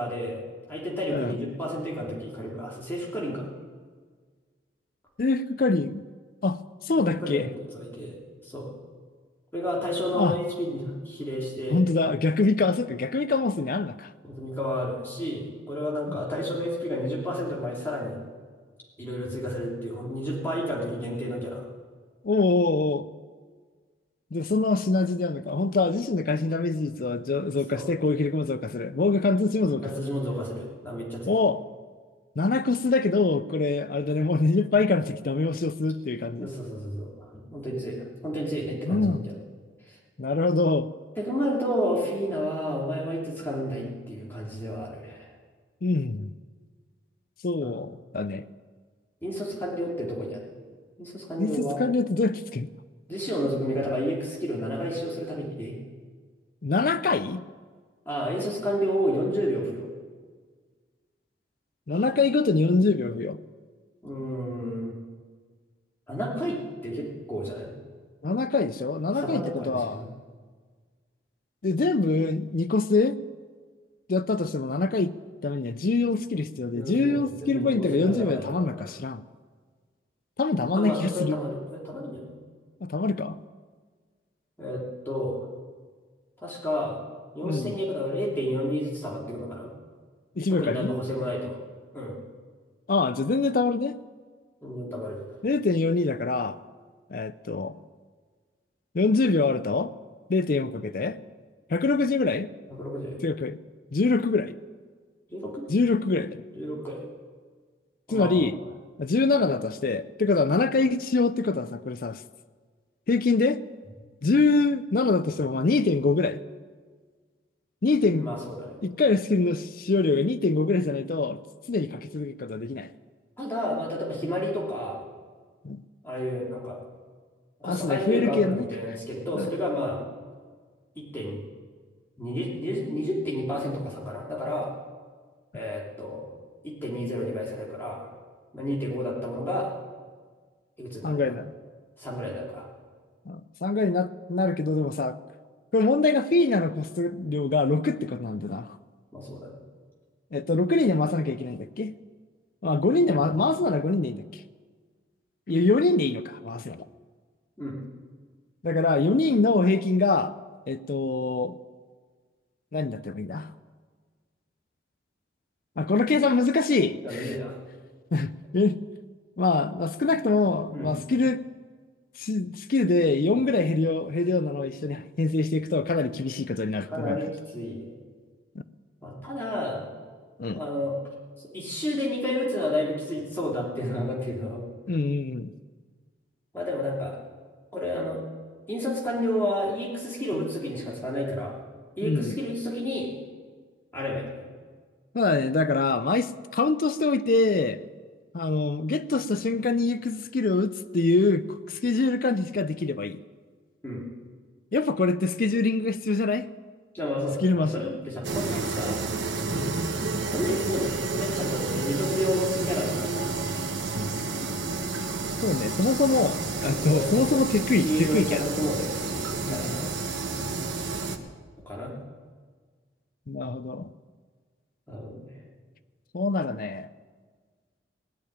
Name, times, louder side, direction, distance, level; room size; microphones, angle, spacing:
voice 1, 0.0-3.5 7.0-8.7 9.5-11.8 14.2-18.2 19.0-21.7 27.7-27.9 29.6-31.4 36.4-39.2 39.9-40.0 41.2-45.3 47.6-47.7 49.2-50.4 51.0-51.8 53.1-55.8 58.0-59.9 64.0-64.9 66.1-67.7 69.2-70.1 76.7-78.9 80.7-82.4 84.6-85.5 86.4-87.0 87.3-89.7 90.5-91.6 91.9-92.1 94.6-95.2 102.7-103.2 105.3-105.6 106.5-107.0 108.1-108.4 118.1-118.8 123.4-125.0 126.0-126.8 127.6-130.0 131.0-131.4 132.2-134.7 135.5-136.3 136.6-138.1 138.5-139.8 140.8-141.3 142.0-142.7 149.1-149.5 157.6-157.8 167.0-167.5 170.7-170.9 176.9-177.9 179.0-179.9 180.5-181.0 181.5-184.6 186.5-187.2 187.7-188.2 188.7-191.6 192.0-193.1 193.9-194.5 203.8-204.0 206.9-209.0 210.3-213.3 216.1-216.2 216.6-217.4 217.8-219.9 221.7-222.0 224.9-225.3, left 1 dB, 10° left, 3.0 m, -31 dB
voice 2, 5.2-6.0 6.4-6.6 6.9-7.5 10.1-10.4 11.7-14.1 22.2-23.1 24.3-30.1 31.3-31.6 32.4-36.5 38.9-39.2 40.2-40.9 45.8-46.3 47.4-48.4 51.4-52.7 56.6-57.4 61.9-63.4 68.2-70.0 71.6-73.2 74.1-75.2 75.4-79.2 80.4-81.4 82.8-83.4 87.4-87.8 90.4-91.0 92.9-94.0 95.4-96.6 97.1-97.8 98.9-99.9 100.3-101.2 101.7-102.5 103.2-103.6 103.9-104.5 105.7-106.4 108.1-108.5 109.0-112.2 113.1-113.6 114.2-116.4 117.8-118.3 118.8-121.4 121.7-122.9 125.6-125.8 127.6-128.7 129.3-129.5 141.0-141.5 143.3-145.2 145.7-148.8 150.3-151.9 152.6-154.2 155.5-156.9 158.6-160.3 160.7-161.6 162.7-163.5 165.8-167.3 168.1-168.8 169.4-171.4 172.2-177.2 180.4-180.6 184.9-185.5 192.0-192.3 195.1-197.8 198.3-203.2 204.7-206.5 207.4-207.9 209.5-209.8 215.4-218.4 219.5-219.8 223.3-223.9 226.1-226.9, left 3 dB, 50° left, 0.5 m, -24 dB
sound 1, 208.2-221.2, right 3 dB, 80° right, 1.2 m, -30 dB
18.0 x 6.7 x 10.0 m
head